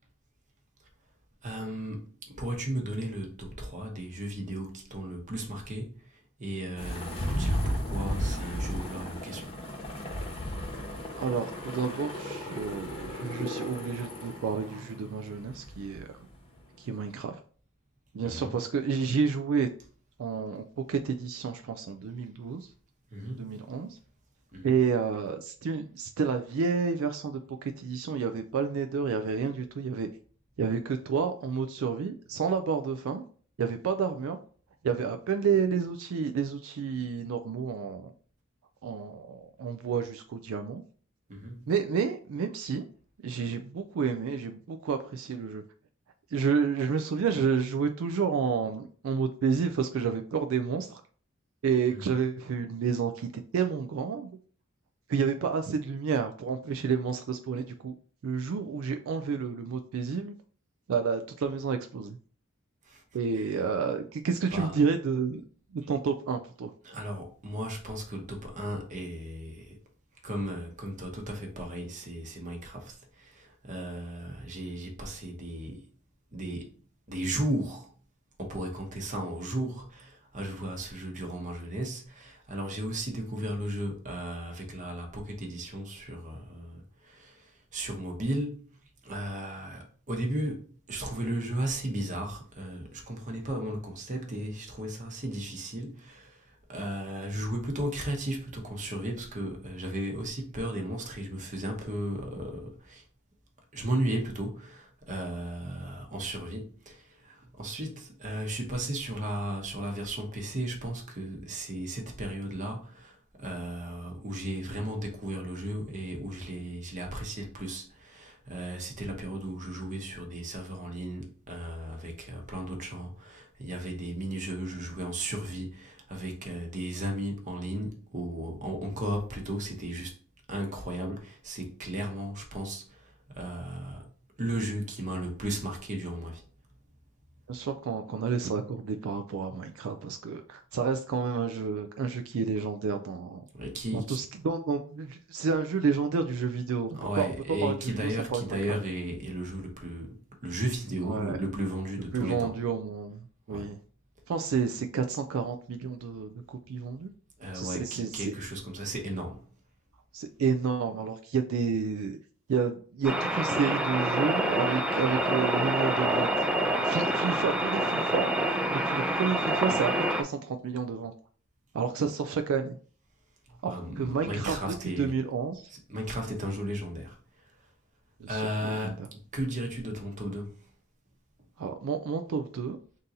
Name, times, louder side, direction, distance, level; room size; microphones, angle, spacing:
voice 1, 1.4-9.5 18.2-18.5 23.1-23.6 24.5-24.8 41.3-41.6 51.9-52.1 62.8-63.0 64.5-64.7 66.8-69.8 70.2-75.8 76.3-76.8 77.1-77.9 78.4-88.6 89.0-103.0 103.7-130.1 130.5-134.0 134.4-136.4 143.5-144.2 146.9-150.1 150.4-152.5 153.5-153.7 157.4-159.4 173.7-175.1 175.7-177.4 178.3-180.6, right 1 dB, 35° right, 0.9 m, -35 dB
sound 1, 6.8-17.2, equal, 25° left, 0.9 m, -35 dB
voice 2, 11.2-16.1 16.8-17.4 18.1-19.7 20.2-22.7 23.3-24.0 24.6-30.1 30.6-33.2 33.6-34.4 34.8-38.1 38.8-40.8 41.7-42.9 43.2-45.6 46.3-51.0 51.6-54.3 55.1-57.9 58.2-60.3 60.9-62.2 63.1-65.4 65.7-66.7 137.5-143.4 143.9-147.3 147.6-148.8 151.0-151.4 152.1-153.8 154.3-157.1 157.5-158.3 160.1-162.2 162.5-166.4 166.8-168.3 168.7-171.1 171.7-172.8 173.6-175.7 178.2-178.9 181.6-182.8, right 6 dB, 75° right, 0.4 m, -30 dB
sound 2, 163.0-170.2, right 1 dB, 5° right, 0.4 m, -27 dB
3.8 x 2.7 x 3.9 m
head